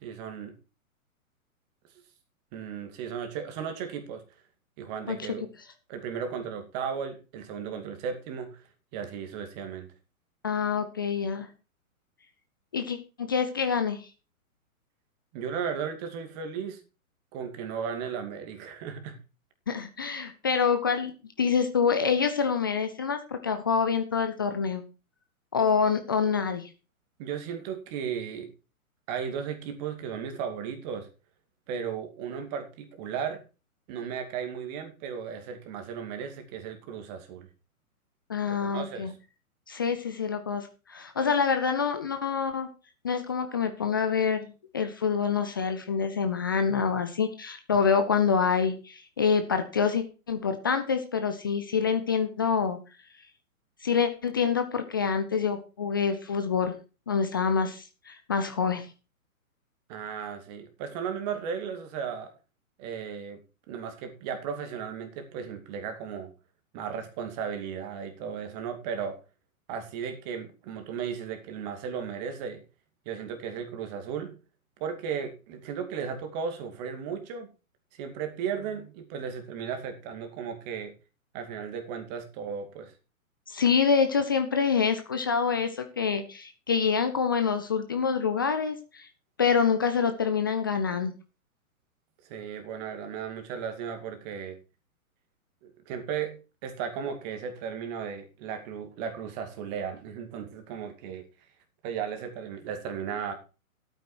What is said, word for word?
Sí, son, mm, sí, son ocho, son ocho equipos y juegan de Ocho que equipos. el primero contra el octavo, el, el segundo contra el séptimo y así sucesivamente. Ah, ok, ya. ¿Y quién quieres que gane? Yo la verdad ahorita soy feliz con que no gane el América. Pero, ¿cuál dices tú? ¿Ellos se lo merecen más porque han jugado bien todo el torneo? ¿O, o nadie? Yo siento que hay dos equipos que son mis favoritos, pero uno en particular no me cae muy bien, pero es el que más se lo merece, que es el Cruz Azul. ¿Lo Ah, ok. conoces? Sí, sí, sí, lo conozco. O sea, la verdad no, no, no es como que me ponga a ver el fútbol, no sé, el fin de semana o así. Lo veo cuando hay eh, partidos importantes, pero sí, sí le entiendo, sí le entiendo porque antes yo jugué fútbol cuando estaba más, más joven. Ah, sí, pues son las mismas reglas, o sea, eh, nomás que ya profesionalmente pues implica como más responsabilidad y todo eso, ¿no? Pero así de que, como tú me dices, de que el más se lo merece, yo siento que es el Cruz Azul, porque siento que les ha tocado sufrir mucho, siempre pierden y pues les termina afectando como que al final de cuentas todo, pues. Sí, de hecho siempre he escuchado eso, que, que llegan como en los últimos lugares, pero nunca se lo terminan ganando. Sí, bueno, la verdad me da mucha lástima porque siempre está como que ese término de la, cru- la cruz azulea, entonces como que pues ya les, termi- les termina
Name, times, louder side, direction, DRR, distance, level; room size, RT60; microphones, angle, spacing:
voice 1, 0.0-0.5 2.5-4.2 4.8-5.5 5.9-8.6 8.9-9.9 15.3-16.8 17.3-19.2 27.2-28.5 29.1-31.1 31.7-33.4 33.9-37.5 38.6-39.1 59.9-62.3 62.8-63.4 63.7-66.3 66.7-69.2 69.7-72.6 73.1-74.4 74.8-77.5 77.9-80.9 81.3-82.9 92.3-94.6 95.6-101.3 101.8-103.3, right 7 dB, 30° right, 6 dB, 2.3 m, -35 dB
voice 2, 10.4-11.5 12.7-14.0 19.7-21.1 21.4-24.8 25.5-26.7 38.3-39.1 39.7-42.7 43.0-52.8 53.8-56.7 57.1-58.9 83.5-89.1 89.4-91.1, left 6 dB, 15° left, 8 dB, 0.4 m, -26 dB
12.0 x 9.0 x 4.5 m, 0.32 s
figure-of-eight pair, 120°, 43 cm